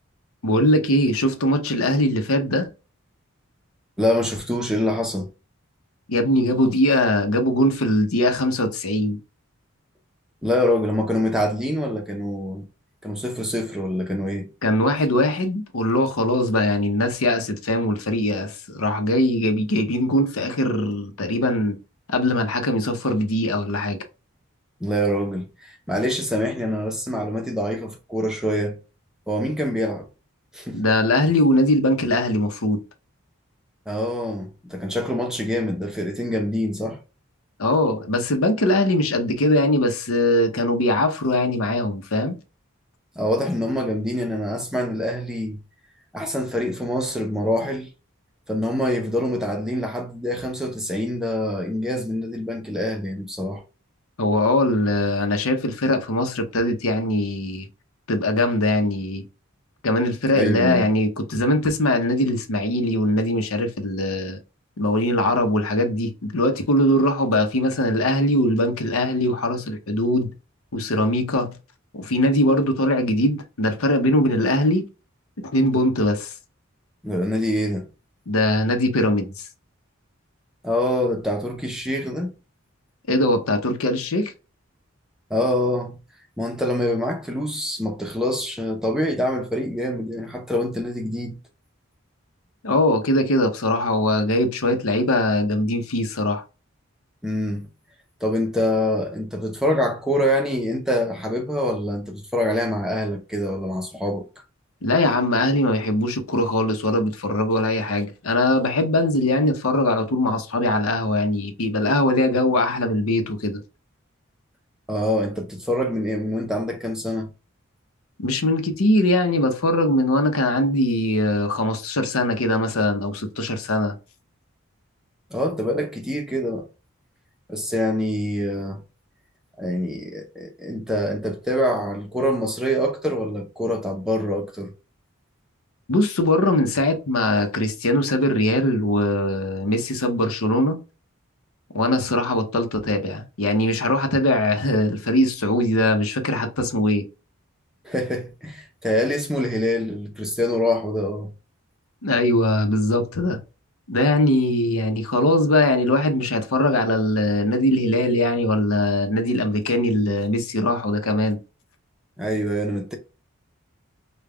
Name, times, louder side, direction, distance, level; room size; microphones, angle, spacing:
voice 1, 0.4-2.7 6.1-9.2 14.6-21.8 22.1-24.0 30.7-32.8 37.6-42.4 54.2-57.7 58.1-59.2 59.8-64.4 64.8-70.3 70.7-71.5 71.9-74.8 75.5-76.3 78.3-79.5 83.1-84.3 92.6-96.4 104.8-113.6 118.2-123.9 135.9-140.8 141.7-147.0 152.0-153.4 153.9-161.4, left 1 dB, 85° left, 0.8 m, -21 dB
voice 2, 4.0-5.3 10.4-12.7 13.0-14.5 24.8-28.8 29.3-30.1 30.5-30.9 33.9-37.0 43.2-45.6 46.1-47.9 48.5-53.6 60.3-60.9 77.0-77.9 80.6-82.4 85.3-86.0 86.4-91.4 97.2-97.7 98.2-104.2 114.9-117.3 125.3-126.7 127.5-128.8 129.6-134.7 147.8-151.3 162.2-163.0, left 1 dB, 5° right, 0.6 m, -25 dB
5.1 x 2.3 x 2.3 m
head